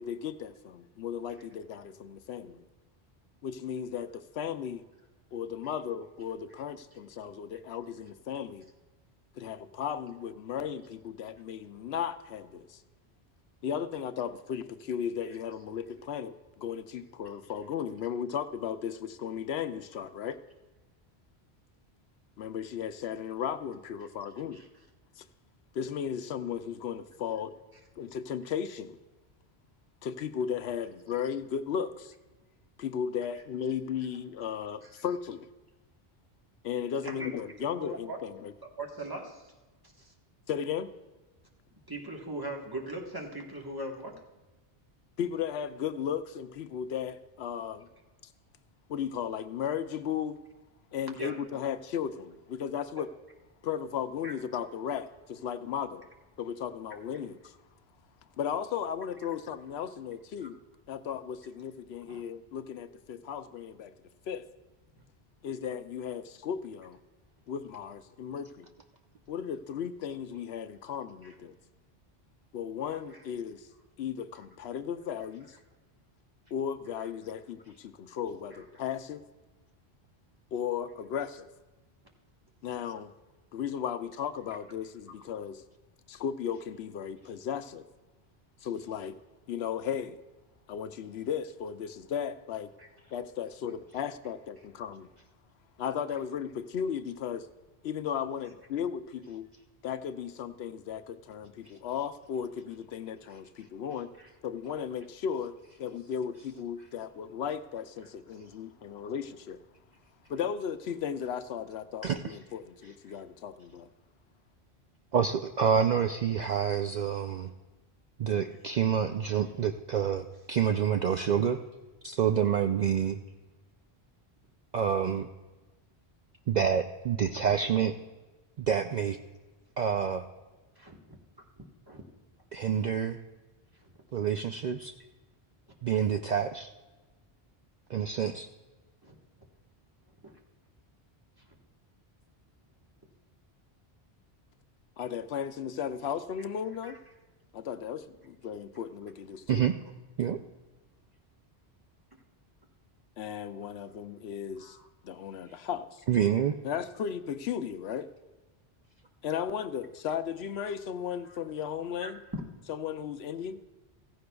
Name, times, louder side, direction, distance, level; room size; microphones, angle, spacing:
voice 1, 0.0-2.6 3.4-4.8 5.3-8.7 9.3-12.8 13.6-20.4 22.4-24.6 25.2-25.3 25.7-27.5 28.0-29.0 30.0-32.1 32.8-35.5 36.6-38.5 40.5-40.9 45.2-47.9 48.9-50.4 50.9-53.1 53.6-56.1 56.4-57.5 58.4-60.6 60.9-63.9 64.3-64.4 65.4-67.0 67.5-68.7 69.3-71.5 72.5-73.7 74.0-75.6 76.5-79.2 80.5-81.5 82.6-83.1 83.5-85.6 86.1-87.8 88.6-89.2 89.5-90.2 90.7-92.7 93.1-95.1 95.8-97.5 97.8-99.5 99.8-104.1 104.4-109.6 110.3-113.9 145.0-147.0 147.5-149.7 153.2-154.8 155.0-156.0 156.6-158.1 159.2-162.2 162.7-163.6, left 8 dB, 80° left, 0.8 m, -35 dB
voice 2, 37.0-37.3 37.8-38.2 38.8-39.5 40.0-40.1 41.9-44.2 51.1-51.3 54.2-54.3 60.4-60.5 62.1-62.2 71.2-71.3 73.1-73.2 74.4-74.5 78.5-78.6 92.8-92.9 104.2-104.3 130.7-131.2 131.6-132.0 133.7-133.9 139.0-139.1 140.2-140.3 146.8-147.0 154.6-154.9 161.2-161.4 162.0-162.4, right 1 dB, 20° right, 1.3 m, -40 dB
voice 3, 112.0-112.4 115.1-117.5 118.2-121.6 122.0-123.2 124.7-125.3 126.5-127.9 128.6-129.2 129.8-130.2 132.5-133.2 134.1-134.9 135.8-136.7 137.9-138.5 149.5-149.7 150.2-150.4 156.1-156.5, right 8 dB, 55° right, 0.5 m, -27 dB
16.0 x 14.5 x 2.3 m
omnidirectional pair, 1.1 m